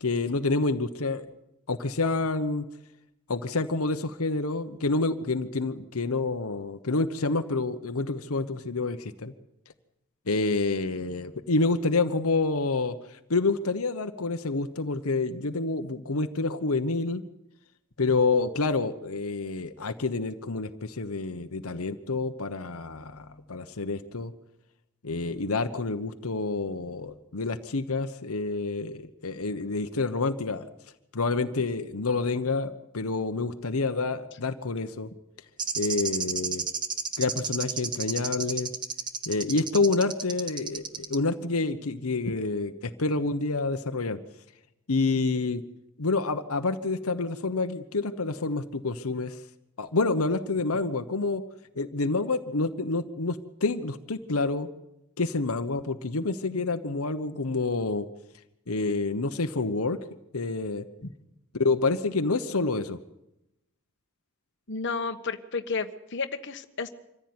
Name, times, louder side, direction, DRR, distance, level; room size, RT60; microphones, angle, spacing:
voice 1, 0.0-1.3 1.7-2.7 3.3-9.3 10.3-17.2 18.0-24.3 25.0-30.7 31.1-35.1 35.7-36.7 37.2-38.7 39.3-44.2 44.9-45.6 46.0-49.4 49.8-51.4 51.8-54.7 55.2-58.1 58.7-60.0 60.3-60.8 61.5-63.0, left 3 dB, 80° left, 8 dB, 1.0 m, -28 dB
sound 1, 35.6-41.2, right 5 dB, 20° right, 1.0 m, -31 dB
voice 2, 64.7-66.9, left 4 dB, 55° left, 8 dB, 1.3 m, -32 dB
25.0 x 15.0 x 9.5 m, 0.90 s
head